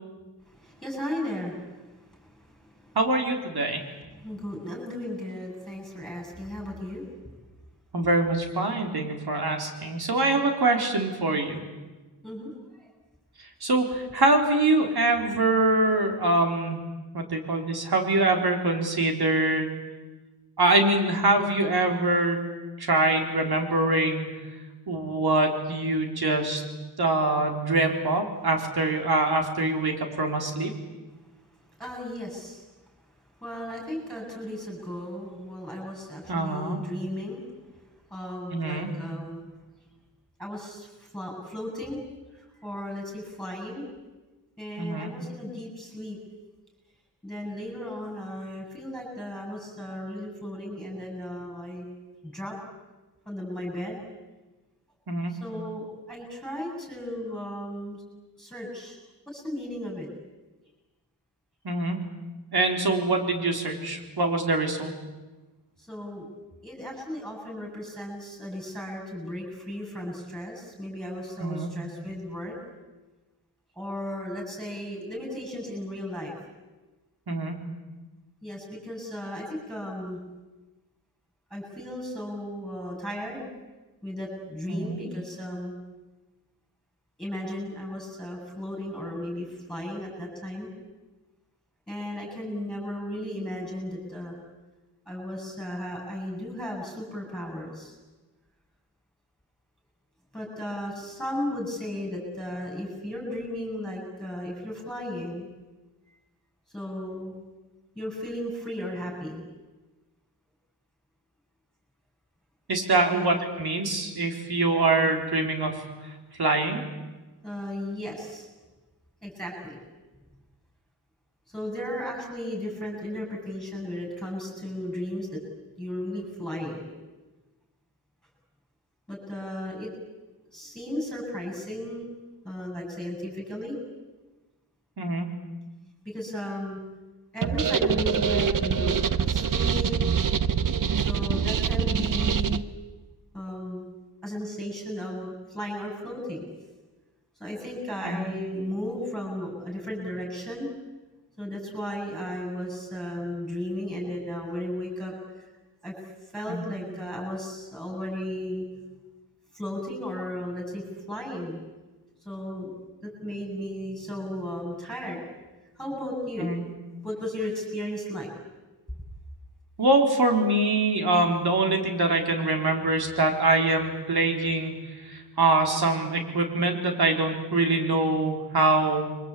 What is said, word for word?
Yes, hi there. How are you today? I'm good. I'm doing good. Thanks for asking. How about you? I'm very much fine. Thank you for asking. So, I have a question for you. Mm-hmm. So, have you ever, um, what they call this? Have you ever considered, I mean, have you ever tried remembering what you just uh, dreamt of after you, uh, after you wake up from a sleep? Uh, yes. Well, I think uh, two days ago, well, I was actually Uh-huh. dreaming of Mm-hmm. like um, I was flo- floating, or let's say flying, and I Mm-hmm. was in a deep sleep. Then later on, I feel like the I was uh, really floating, and then uh, I dropped on the, my bed. Mm-hmm. So I tried to um, search what's the meaning of it. Mm-hmm. And so, what did you search? What was the result? So it actually often represents a desire to break free from stress. Maybe I was so Mm-hmm. stressed with work, or let's say limitations in real life. Mm-hmm. Yes, because uh, I think um, I feel so uh, tired with that dream Mm-hmm. because um, imagine I was uh, floating or maybe flying at that time, and I can never really imagine that uh, I was uh, ha- I do have superpowers. But uh, some would say that uh, if you're dreaming, like uh, if you're flying, so you're feeling free or happy. Is that Yeah. what it means if you are dreaming of flying? Uh, yes, exactly. So there are actually different interpretation when it comes to dreams that you're really flying. But uh, it seems surprising, uh, like scientifically, Mm-hmm. because um, every tiny movement in your sleep, so that can be um, a sensation of flying or floating. So I think I moved from a different direction. So that's why I was um, dreaming, and then uh, when I wake up, I felt Mm-hmm. like uh, I was already floating, or uh, let's say flying. So that made me so um, tired. How about you? Mm-hmm. What was your experience like? Well, for me, um, the only thing that I can remember is that I am playing uh some equipment that I don't really know how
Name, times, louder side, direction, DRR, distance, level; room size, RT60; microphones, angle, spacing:
voice 1, 0.5-1.6 2.6-2.9 4.2-7.0 12.2-12.5 31.8-32.6 33.4-37.4 38.1-39.5 40.4-42.0 42.6-43.9 44.6-46.2 47.2-51.8 52.2-52.6 53.3-54.0 55.3-58.0 58.4-59.0 59.3-60.1 65.9-66.3 66.6-72.5 73.8-76.3 78.4-80.2 81.5-83.5 84.0-85.8 87.2-90.7 91.9-94.3 95.1-97.9 100.3-105.5 106.7-107.4 108.0-109.4 113.1-113.4 117.4-118.5 119.2-119.8 121.5-125.4 125.8-126.8 129.1-129.9 130.5-132.1 132.4-133.8 136.1-136.8 137.3-138.9 139.2-140.0 141.0-142.6 143.3-143.9 144.2-146.5 147.4-150.7 151.4-155.1 155.8-155.9 156.3-158.6 159.5-161.6 162.2-162.7 163.0-165.2 165.8-166.5 167.0-168.3, left 1 dB, ahead, -1 dB, 7.9 m, -35 dB
voice 2, 3.0-3.8 7.9-11.7 13.6-16.8 17.1-19.7 20.6-22.4 22.8-24.4 24.9-26.6 27.0-30.7 36.3-36.8 38.5-38.9 44.8-45.1 55.1-55.3 61.6-62.0 62.5-64.9 71.4-71.7 77.3-77.6 84.7-85.0 112.7-115.8 116.4-116.8 135.0-135.3 148.0-148.2 156.5-156.6 166.4-166.6 169.8-174.7 175.0-179.2, right 2 dB, 70° right, 3 dB, 4.2 m, -24 dB
sound 1, 137.4-142.6, right 7 dB, 50° right, 0.9 m, -25 dB
30.0 x 23.5 x 8.6 m, 1.2 s
wide cardioid pair, 145°, 40 cm